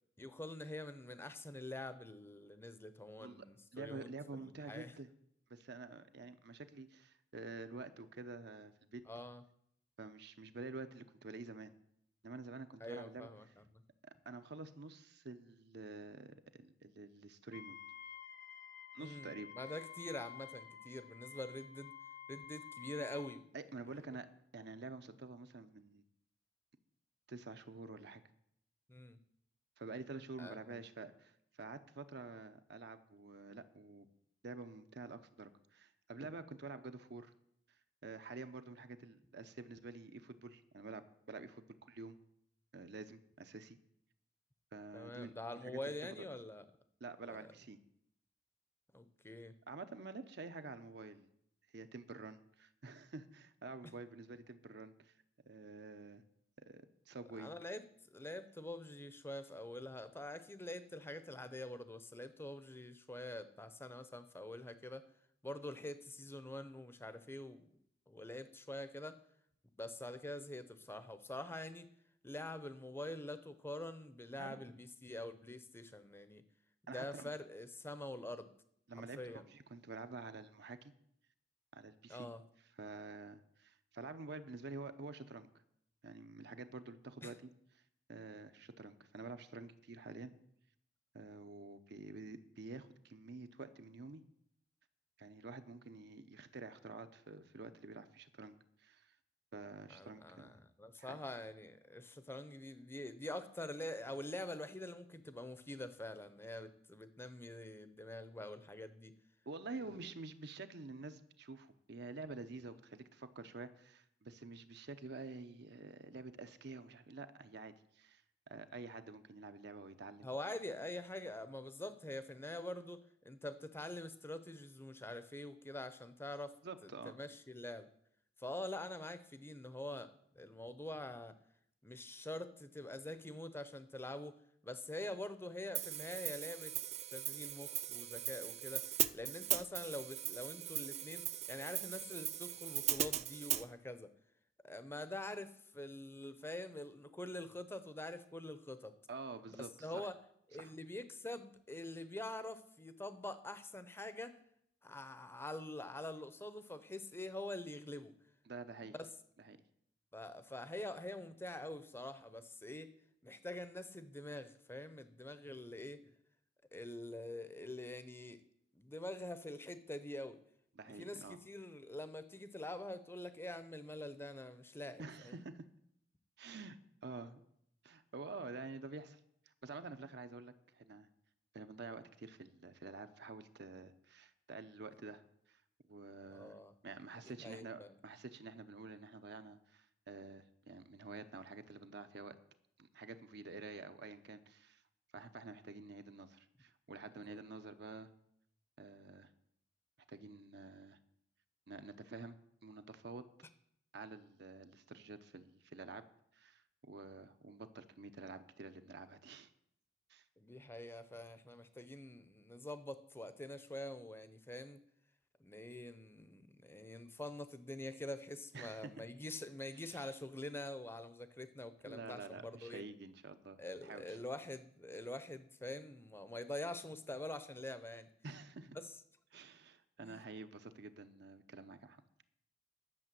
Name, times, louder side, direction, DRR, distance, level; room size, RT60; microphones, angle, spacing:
voice 1, 0.2-4.9 9.1-9.4 12.8-13.6 19.0-19.3 19.5-21.9 22.3-23.5 28.9-29.2 30.4-30.8 44.9-46.6 47.3-47.4 48.9-49.5 57.4-57.8 58.1-65.0 65.4-67.7 68.1-69.2 69.8-71.9 72.2-76.4 76.9-78.5 78.9-79.4 82.1-82.4 87.2-87.3 99.9-109.1 109.9-110.0 120.2-126.5 126.8-127.9 128.4-131.3 131.8-134.4 134.6-136.7 137.1-138.9 139.1-144.1 144.6-149.0 149.6-150.2 150.5-154.4 154.8-158.1 158.9-159.1 160.1-162.9 163.2-166.0 166.7-168.4 168.7-170.4 171.0-175.4 186.3-186.7 187.2-187.9 197.3-197.4 210.4-214.8 215.4-222.8 223.6-228.1 228.8-228.9 230.0-230.2, left 1 dB, 15° left, 12 dB, 0.7 m, -46 dB
voice 2, 3.7-5.1 5.5-9.0 10.0-11.7 12.2-13.5 14.0-17.8 18.9-19.5 23.5-24.3 24.5-26.0 27.3-28.2 29.8-31.3 31.6-34.0 34.4-37.3 38.0-42.2 42.7-43.8 44.7-45.3 45.6-46.3 47.0-47.8 49.7-51.3 51.7-55.1 55.5-56.2 56.7-57.5 74.4-74.6 76.9-77.3 78.9-80.9 81.7-82.3 82.8-85.5 86.0-87.8 88.1-90.3 91.1-94.2 95.2-99.1 99.5-100.6 101.0-101.2 109.5-120.3 126.6-127.1 149.1-150.1 150.6-150.7 158.5-159.0 159.4-159.6 170.7-171.4 175.0-175.7 176.4-177.4 177.8-179.2 179.6-181.1 181.5-185.2 185.5-185.6 185.9-186.6 186.8-192.4 192.8-194.8 195.1-198.1 198.8-199.3 200.1-201.0 201.7-202.4 202.6-203.3 203.9-206.0 206.3-209.5 210.1-210.2 218.5-218.9 219.7-220.1 221.8-224.2 228.2-228.8 229.3-232.0, right 3 dB, 60° right, 10 dB, 0.8 m, -49 dB
Wind instrument woodwind instrument, 17.5-23.4, left 9 dB, 50° left, 1.0 m, -51 dB
Hi-hat, 135.7-143.6, right 12 dB, 35° right, 0.4 m, -39 dB
11.0 x 6.7 x 7.6 m, 0.70 s
head